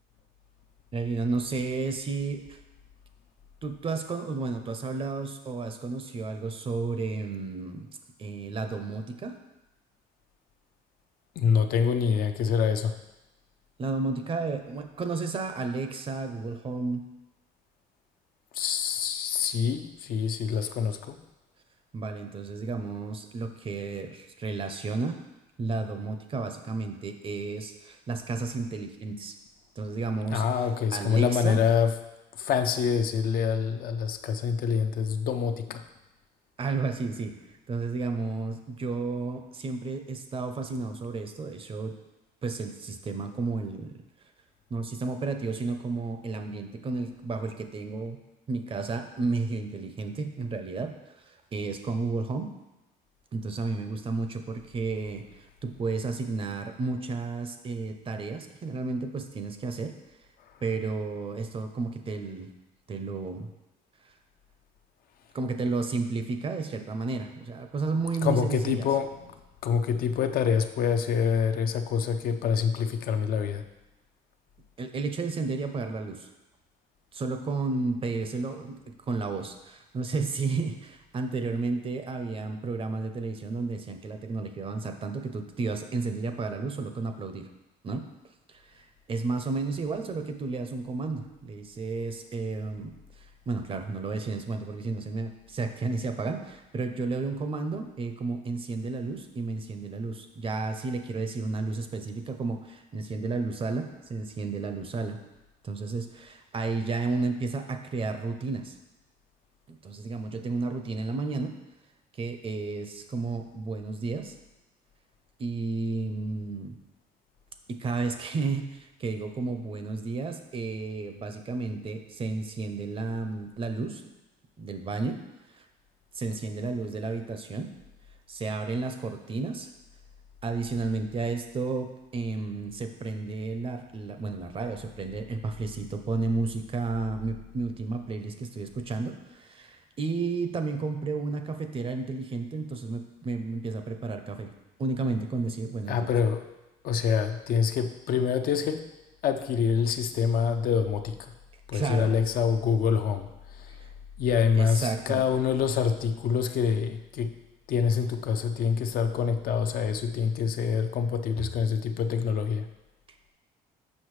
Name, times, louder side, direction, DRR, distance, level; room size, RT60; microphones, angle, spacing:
voice 1, 0.9-2.6 3.6-7.9 8.2-9.4 13.8-17.0 21.9-25.2 25.6-29.4 29.8-30.4 30.9-31.6 36.6-37.4 37.7-42.0 42.4-44.0 44.7-48.2 48.5-52.5 53.3-55.2 55.6-59.9 60.6-62.5 62.9-63.5 65.3-68.9 74.8-76.3 77.1-87.5 87.8-88.1 88.5-105.2 105.6-108.8 109.7-111.6 112.2-114.4 115.4-116.8 117.7-124.0 124.6-125.2 125.5-125.6 126.1-127.7 128.3-129.7 130.4-144.5 144.8-146.1 151.7-152.1 153.7-153.9 154.5-155.2, right 3 dB, 35° right, 7 dB, 0.6 m, -32 dB
voice 2, 11.4-13.0 18.5-21.2 30.3-31.9 32.3-35.8 60.5-60.6 68.2-69.3 69.6-73.7 145.9-146.5 146.8-148.9 149.2-151.3 151.7-153.8 154.2-157.3 157.7-162.7, left 7 dB, 60° left, 7 dB, 0.5 m, -26 dB
6.4 x 5.4 x 3.2 m, 1.0 s
cardioid pair, 110°, 17 cm